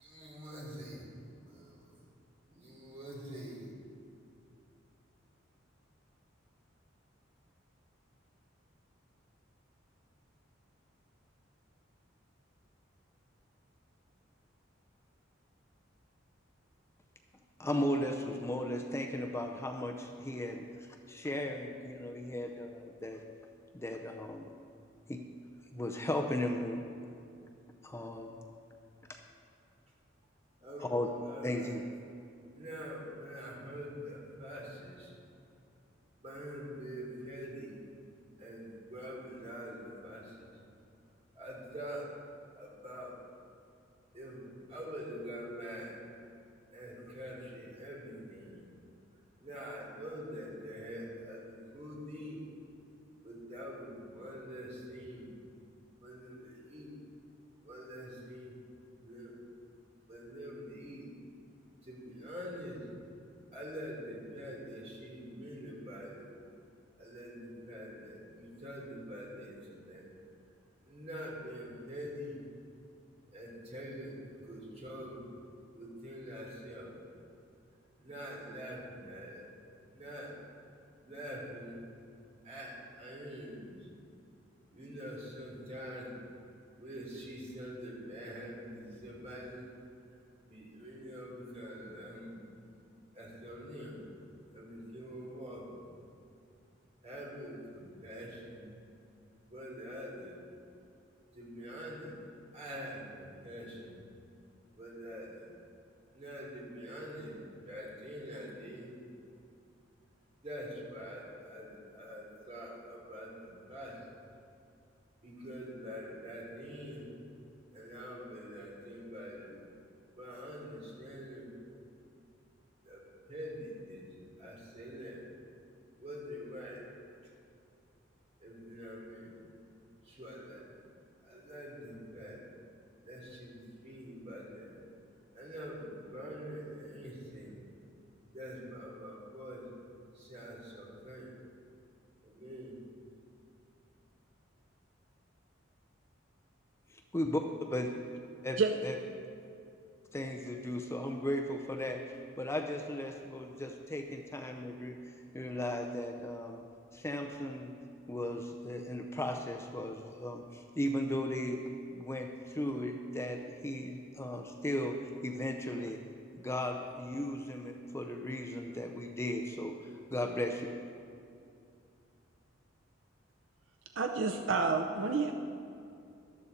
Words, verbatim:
I more or less was more or less thinking about how much he had shared. You know, he had uh, that that um, he was helping him um, all things. Now, when I heard the process, Barnabas Kelly and grabbing out of the process, I thought about if I would have got mad and captured everything. Now I know that they had a cool team, but that was one less team for them to eat, one less team for them to eat. To be honest, I like the fact that she meant about it. I like the fact that we talked about that today. Not being petty and taking control within ourselves, not laughing at it, not laughing at others. You know, sometimes we'll see something bad happen to somebody, you know, because um, that's on them, every human walk. Having compassion for the other. To be honest, I have compassion for the other. Now, to be honest, back then I did. That's why I, I thought about the process. Because like back then, and I was like, think about it, but understanding the pettiness, I said that wasn't right. If you know what I mean? So I like, I like the fact that she was speaking about that. I never burning anything. That's why my voice sounds so faint. Again. We both but that, that things to do, so I'm grateful for that. But I just was just taking time to re- realize that um, Samson was in the process was um, even though they went through it, that he uh, still eventually God used him for the reason that we did. So God bless you. I just uh, when he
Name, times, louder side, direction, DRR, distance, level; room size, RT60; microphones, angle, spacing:
voice 1, 0.0-2.1 2.4-3.7 30.6-31.8 32.5-35.1 36.2-37.8 38.4-40.5 41.3-42.1 42.5-43.1 44.1-46.1 46.7-48.7 49.4-52.4 53.2-55.3 56.0-56.9 57.6-58.5 59.0-59.3 60.1-61.1 61.8-62.9 63.5-66.3 67.0-70.1 70.8-72.4 73.3-75.2 75.7-77.0 78.0-79.5 79.8-80.4 80.9-81.8 82.4-83.9 84.7-86.1 86.8-89.7 90.4-92.4 93.1-94.0 94.5-95.9 97.0-98.6 99.5-100.4 101.3-102.2 102.5-104.0 104.7-105.5 106.1-107.4 107.7-109.0 110.4-114.0 115.2-117.1 117.7-119.6 120.1-121.5 122.8-125.2 126.0-126.8 128.4-129.4 130.0-130.9 131.2-132.4 133.0-134.8 135.3-137.6 138.3-139.7 140.1-141.3 142.2-142.8, equal, 35° right, -4 dB, 3.4 m, -45 dB
voice 2, 17.6-23.2 23.7-24.5 25.1-25.3 25.7-26.9 27.8-28.4 29.1-29.2 30.9-31.1 31.4-31.8 146.9-147.9 148.4-149.0 150.1-152.0 152.4-156.6 156.9-157.8 158.1-161.6 161.9-166.0 166.4-170.8, left 1 dB, 15° left, 3 dB, 0.5 m, -36 dB
voice 3, 174.0-175.3, right 4 dB, 75° right, 5 dB, 0.7 m, -29 dB
14.0 x 12.5 x 4.2 m, 2.5 s
head